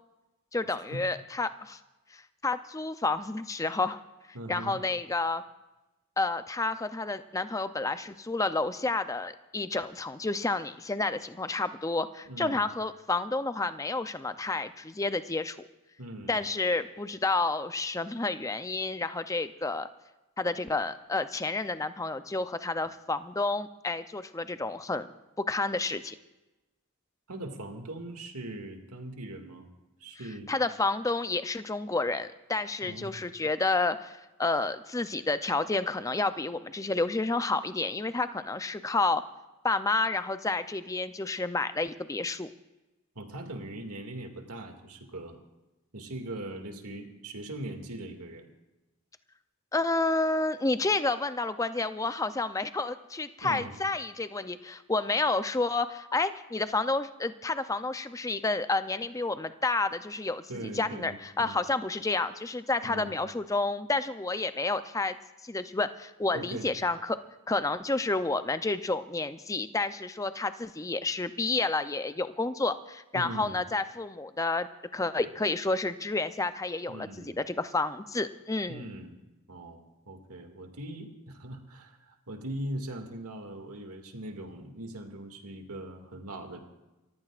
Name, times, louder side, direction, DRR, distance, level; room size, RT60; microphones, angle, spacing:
voice 1, 0.5-1.8 2.1-4.0 4.5-5.4 6.2-15.6 16.3-19.9 20.4-25.1 25.5-26.2 30.5-39.2 39.6-42.5 49.7-65.2 65.4-67.2 67.5-78.8, left 3 dB, 15° left, 11 dB, 0.5 m, -30 dB
voice 2, 4.3-4.8 12.2-12.7 16.0-16.4 27.3-29.7 30.0-30.5 32.8-33.2 43.2-45.4 45.9-48.5 53.4-53.7 60.5-61.6 62.8-63.2 66.3-66.7 73.1-73.6 76.9-77.4 78.7-79.2 79.5-86.6, right 1 dB, 85° right, 4 dB, 2.2 m, -40 dB
29.5 x 15.0 x 2.5 m, 1.1 s
head